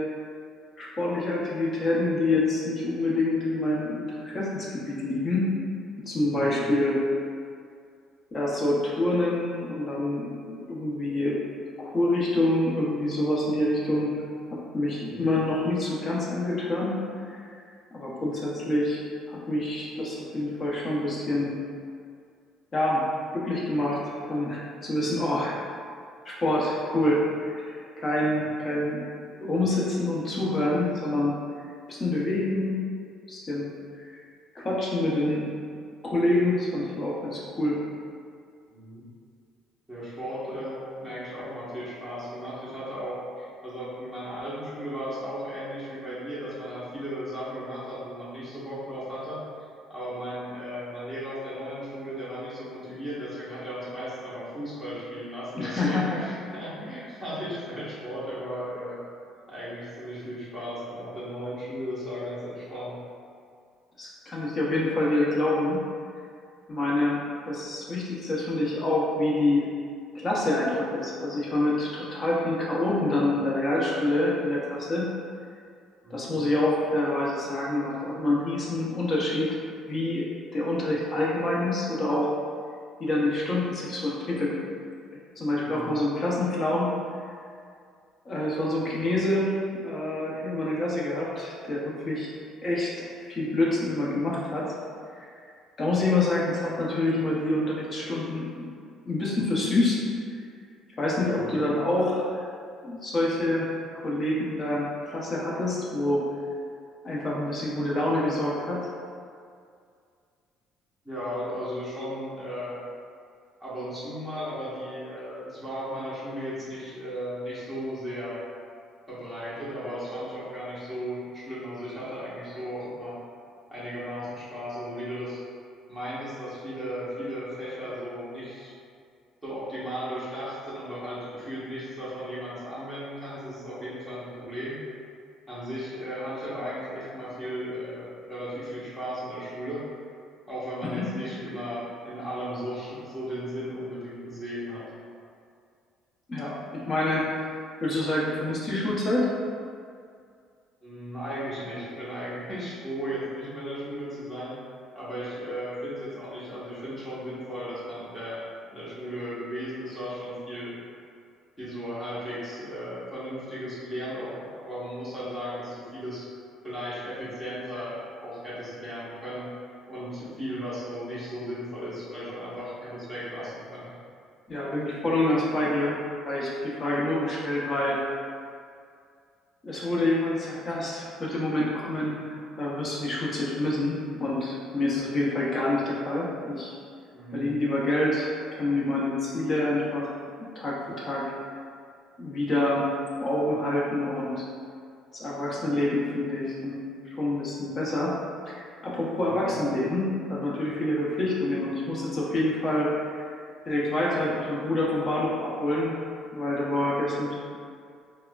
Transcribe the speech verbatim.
sportliche Aktivitäten, die jetzt nicht unbedingt in meinem Interessensgebiet liegen. Zum Beispiel ja, so Turnen und dann irgendwie Kurrichtung, irgendwie sowas in die Richtung, hat mich immer noch nicht so ganz angetan. Aber grundsätzlich hat mich das auf jeden Fall schon ein bisschen ja, glücklich gemacht, um zu wissen, oh, Sport, cool. Kein, kein Rumsitzen und Zuhören, sondern ein bisschen bewegen, ein bisschen quatschen mit den Kollegen, das fand ich auch ganz cool. Der Sport äh, hat mir eigentlich auch immer viel Spaß gemacht. Ich hatte auch, also in meiner alten Schule war das auch ähnlich wie bei dir, dass man halt viele Sachen gemacht hat, wo man nicht so Bock drauf hatte. Aber mein, äh, mein Lehrer auf der neuen Schule, der war nicht so motiviert, deswegen hat er uns meistens einfach Fußball spielen lassen. Deswegen hatte ich bei Sport immer äh, eigentlich ziemlich viel Spaß dann auf der neuen Schule. Das war ganz entspannt. Das kann ich dir auf jeden Fall dir glauben. Ich meine, das Wichtigste ist, finde ich, auch, wie die Klasse einfach ist. Also ich war mit total vielen Chaoten dann in der Realschule in der Klasse. Das muss ich auch fairerweise sagen, macht auch mal einen riesen Unterschied, wie der Unterricht allgemein ist oder auch wie dann die Stunden sich so entwickeln. Zum Beispiel auch mal so ein Klassenclown. Es war so ein Chinese äh, in meiner Klasse gehabt, der wirklich echt viel Blödsinn immer gemacht hat. Da muss ich immer sagen, das hat natürlich immer die Unterrichtsstunden ein bisschen versüßt. Ich weiß nicht, ob du dann auch solche Kollegen in der Klasse hattest, wo einfach ein bisschen gute Laune gesorgt hat. Ja, also schon äh, ab und zu mal, aber die, äh, es war auf meiner Schule jetzt nicht, äh, nicht so sehr verbreitet, aber das fand ich auch gar nicht so schlimm. Also ich hatte eigentlich so auch immer einigermaßen Spaß. Also wie du das meintest, dass viele, viele Fächer so nicht so optimal durchdacht sind und du halt gefühlt nichts davon jemals anwenden kannst, das ist auf jeden Fall ein Problem. An sich äh, hatte ich aber eigentlich echt immer viel, äh, relativ viel Spaß in der Schule, auch wenn man jetzt nicht immer in allem so, so den Sinn unbedingt gesehen hat. Ja, ich meine, würdest du sagen, du vermisst die Schulzeit? Hm, eigentlich nicht. Ich bin eigentlich froh, jetzt nicht mehr in der Schule zu sein. Aber ich äh, finde es jetzt auch nicht, also ich finde es schon sinnvoll, dass man in der, in der Schule gewesen ist. Du hast schon viel, viel so halbwegs äh, Vernünftiges gelernt. Auch, aber man muss halt sagen, dass du vieles vielleicht effizienter auch hättest lernen können und viel, was so nicht so sinnvoll ist, vielleicht auch einfach hättest weglassen können. Ja, bin ich voll und ganz bei dir, weil ich die Frage nur gestellt, weil es wurde jemand gesagt, das wird im Moment kommen, da wirst du die Schulzeit vermissen. Und mir ist es auf jeden Fall gar nicht der Fall. Ich verdiene lieber Geld, kann mir meine Ziele einfach Tag für Tag wieder vor Augen halten und das Erwachsenenleben finde ich schon ein bisschen besser. Apropos Erwachsenenleben, hat natürlich viele Verpflichtungen und ich muss jetzt auf jeden Fall direkt weiter mit meinem Bruder vom Bahnhof abholen, weil der war gestern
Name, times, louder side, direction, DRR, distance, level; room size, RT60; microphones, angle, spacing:
voice 1, 0.8-5.5 6.1-7.0 8.3-11.4 11.8-14.1 14.7-16.9 17.3-17.4 17.9-19.0 19.3-21.5 22.7-23.0 23.3-25.7 26.2-31.3 31.9-32.7 33.3-34.2 34.5-35.5 36.0-37.8 55.6-56.2 64.0-65.8 66.7-69.6 70.1-75.1 76.1-79.6 79.9-80.2 80.5-82.3 83.0-84.6 85.4-86.9 87.3-87.4 88.2-92.3 92.6-94.7 95.1-95.3 95.8-98.7 99.1-100.0 101.0-102.4 102.8-106.3 107.0-108.9 140.8-141.1 146.3-147.5 147.8-149.3 174.5-178.0 179.6-186.7 187.3-190.1 190.5-191.2 192.2-192.9 193.2-194.4 195.1-198.2 198.5-203.3 203.6-206.0 206.3-207.3, left 1 dB, 35° left, -5 dB, 0.8 m, -27 dB
voice 2, 6.3-6.7 15.0-15.4 38.6-39.0 39.9-49.6 49.9-59.0 59.5-62.9 76.0-76.4 85.6-86.0 101.3-101.7 111.0-112.8 113.6-118.4 119.1-123.2 123.7-125.4 125.9-128.7 129.4-134.8 135.5-139.8 140.5-144.8 150.8-154.5 154.9-158.4 158.7-160.7 161.6-166.3 166.6-169.5 169.9-173.9 187.1-187.5 199.2-199.6, equal, ahead, -12 dB, 1.4 m, -36 dB
4.7 x 2.1 x 2.4 m, 2.3 s
cardioid pair, 105°, 0 cm